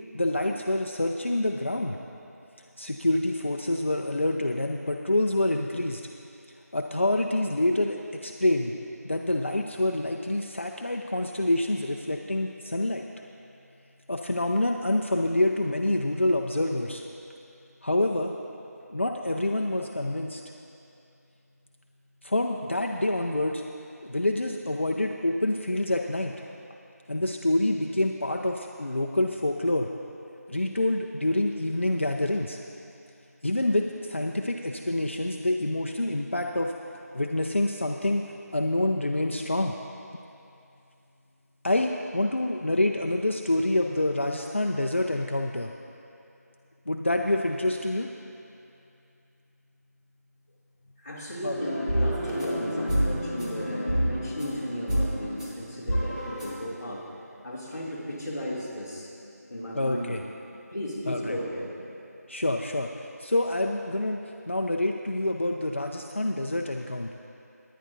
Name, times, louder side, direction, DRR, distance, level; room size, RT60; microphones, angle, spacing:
voice 1, 0.1-2.0 2.8-6.0 6.7-8.7 9.0-13.1 14.1-17.0 17.8-18.3 18.9-20.4 22.2-23.6 24.0-26.4 27.1-29.9 30.5-32.6 33.4-36.7 37.1-38.2 38.5-39.7 41.6-45.7 46.9-48.1 51.4-51.6 59.7-60.2 61.1-61.4 62.3-64.2 64.5-67.1, left 1 dB, 45° left, 2 dB, 0.5 m, -27 dB
voice 2, 51.0-57.0 57.4-59.1 59.5-60.2 60.7-61.7, equal, 10° left, -11 dB, 1.2 m, -35 dB
sound 1, 51.5-56.5, equal, 30° right, 2.3 m, -28 dB
19.5 x 10.0 x 2.6 m, 2.7 s
figure-of-eight pair, 180°, 9 cm